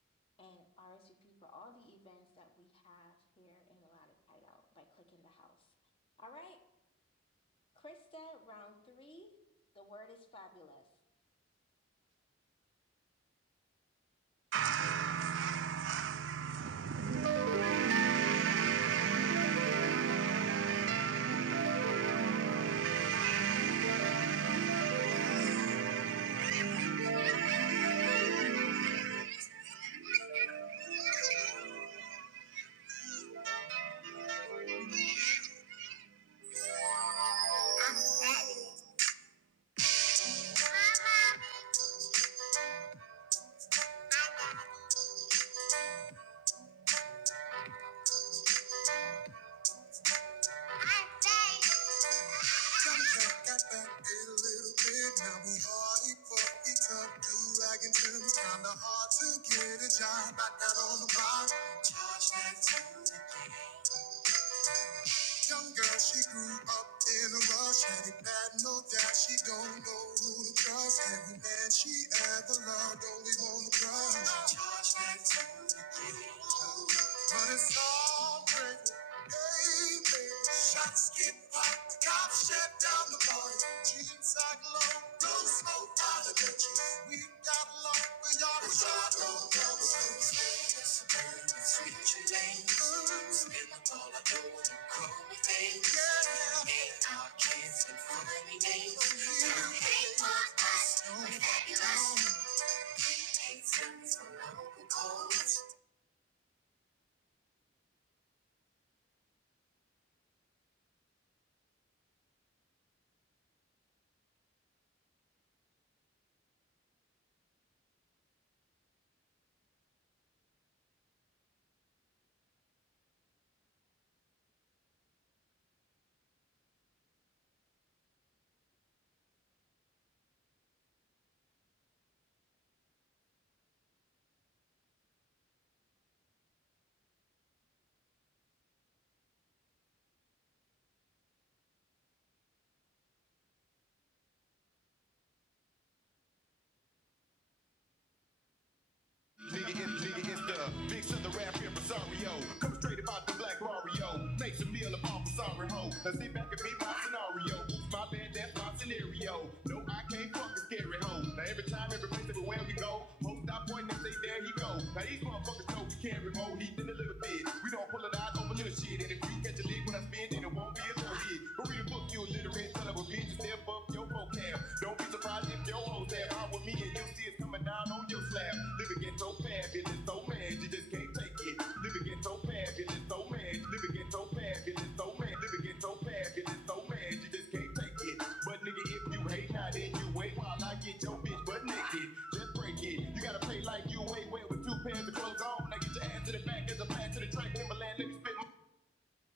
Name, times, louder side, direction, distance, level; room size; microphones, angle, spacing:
voice 1, 0.4-5.7 6.2-6.6 7.7-9.4 9.7-10.9, left 1 dB, 30° left, 1.1 m, -56 dB
voice 2, 14.5-39.2 39.8-105.8, right 10 dB, 75° right, 0.4 m, -34 dB
voice 3, 149.4-198.4, right 1 dB, 5° right, 0.7 m, -40 dB
13.0 x 5.2 x 6.0 m
head